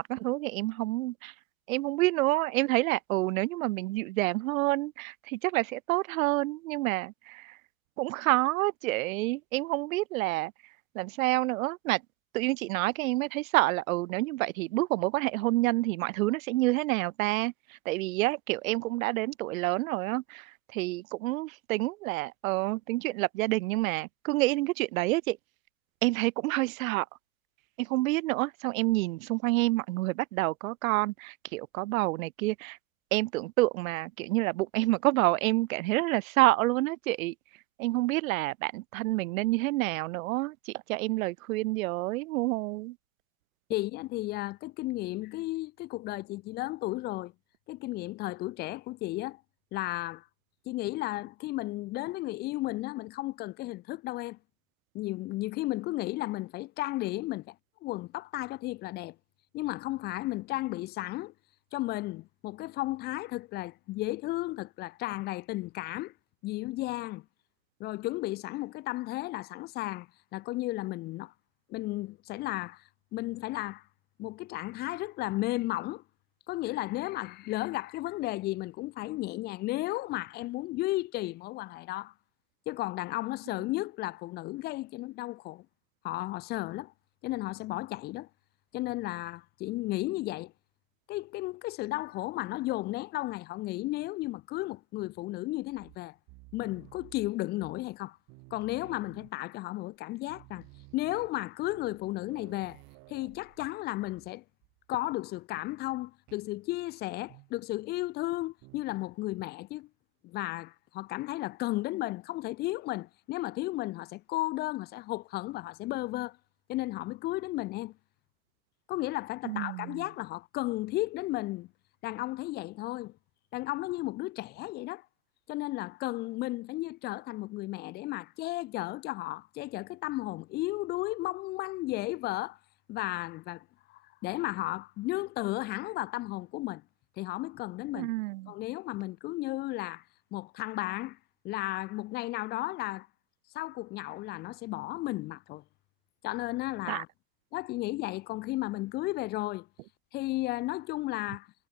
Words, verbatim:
các thứ thì em hông em hông biết nữa. Em thấy là, ừ, nếu như mà mình dịu dàng hơn thì chắc là sẽ tốt hơn, nhưng mà cũng khó á chị, em hông biết là làm sao nữa. Mà tự nhiên chị nói cái em mới thấy sợ là, ừ, nếu như vậy thì bước vào mối quan hệ hôn nhân thì mọi thứ nó sẽ như thế nào ta? Tại vì á, kiểu, em cũng đã đến tuổi lớn rồi á, thì cũng tính là, ờ, tính chuyện lập gia đình nhưng mà cứ nghĩ đến cái chuyện đấy á chị, em thấy cũng hơi sợ. Em không biết nữa, xong em nhìn xung quanh em mọi người bắt đầu có con, kiểu, có bầu này kia, em tưởng tượng mà, kiểu như là, bụng em mà có bầu em cảm thấy rất là sợ luôn á chị. Em không biết là bản thân mình nên như thế nào nữa, chị cho em lời khuyên với. Hu hu. Chị á thì, à, cái kinh nghiệm, cái cái cuộc đời chị chị lớn tuổi rồi, cái kinh nghiệm thời tuổi trẻ của chị á là chị nghĩ là khi mình đến với người yêu mình á, mình không cần cái hình thức đâu em. Nhiều nhiều khi mình cứ nghĩ là mình phải trang điểm, mình phải quần tóc tai cho thiệt là đẹp, nhưng mà không phải, mình trang bị sẵn cho mình một cái phong thái thật là dễ thương, thật là tràn đầy tình cảm, dịu dàng, rồi chuẩn bị sẵn một cái tâm thế là sẵn sàng, là coi như là mình nó mình sẽ là mình phải là một cái trạng thái rất là mềm mỏng. Có nghĩa là nếu mà lỡ gặp cái vấn đề gì mình cũng phải nhẹ nhàng, nếu mà em muốn duy trì mối quan hệ đó. Chứ còn đàn ông nó sợ nhất là phụ nữ gây cho nó đau khổ, họ họ sợ lắm, cho nên họ sẽ bỏ chạy đó. Cho nên là chị nghĩ như vậy, cái cái cái sự đau khổ mà nó dồn nén lâu ngày, họ nghĩ nếu như mà cưới một người phụ nữ như thế này về, mình có chịu đựng nổi hay không. Còn nếu mà mình phải tạo cho họ một cái cảm giác rằng nếu mà cưới người phụ nữ này về thì chắc chắn là mình sẽ có được sự cảm thông, được sự chia sẻ, được sự yêu thương như là một người mẹ chứ. Và họ cảm thấy là cần đến mình, không thể thiếu mình. Nếu mà thiếu mình họ sẽ cô đơn, họ sẽ hụt hẫng và họ sẽ bơ vơ. Cho nên họ mới cưới đến mình em. Có nghĩa là phải tạo cảm giác là họ cần thiết đến mình. Đàn ông thấy vậy thôi. Đàn ông nó như một đứa trẻ vậy đó. Cho nên là cần mình phải như trở thành một người mẹ để mà che chở cho họ, che chở cái tâm hồn yếu đuối, mong manh, dễ vỡ, và, và để mà họ nương tựa hẳn vào tâm hồn của mình thì họ mới cần đến mình. Ừ. Còn nếu mà mình cứ như là một thằng bạn, là một ngày nào đó là sau cuộc nhậu là nó sẽ bỏ mình mà thôi. Cho nên là đó, chị nghĩ vậy. Còn khi mà mình cưới về rồi thì nói chung là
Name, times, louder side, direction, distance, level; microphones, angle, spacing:
voice 1, 0.0-1.3 1.7-7.5 8.0-10.5 10.9-12.0 12.3-17.5 17.9-20.4 20.7-25.4 26.0-27.1 27.8-32.8 33.1-37.3 37.8-42.9 119.5-120.0 137.9-138.5 146.9-147.0, right 20 dB, 85° right, 0.9 m, -28 dB
voice 2, 43.7-47.3 47.7-49.4 49.7-50.3 50.7-54.4 54.9-57.6 57.8-59.2 59.5-61.3 61.7-66.1 66.4-67.2 67.8-71.3 71.7-72.8 73.1-73.8 74.2-76.0 76.5-82.1 82.7-85.7 86.0-86.9 87.2-88.3 88.7-90.5 91.1-96.2 96.5-98.2 98.5-100.7 100.9-102.8 103.1-104.4 104.9-109.9 110.2-116.4 116.7-118.0 118.9-121.7 122.0-123.1 123.5-125.1 125.5-132.6 132.9-136.8 137.2-138.1 138.5-140.0 140.3-141.2 141.4-143.1 143.5-145.6 146.2-147.1 147.5-149.7 150.1-151.5, left 18 dB, 25° left, 0.6 m, -34 dB
sound 1, 95.6-98.0 98.3-99.6 99.9-100.0 100.2-104.3 104.6-104.9 106.3-106.5 107.3-107.7 108.6-109.0, right 28 dB, 40° right, 2.4 m, -55 dB
supercardioid pair, 170°, 40 cm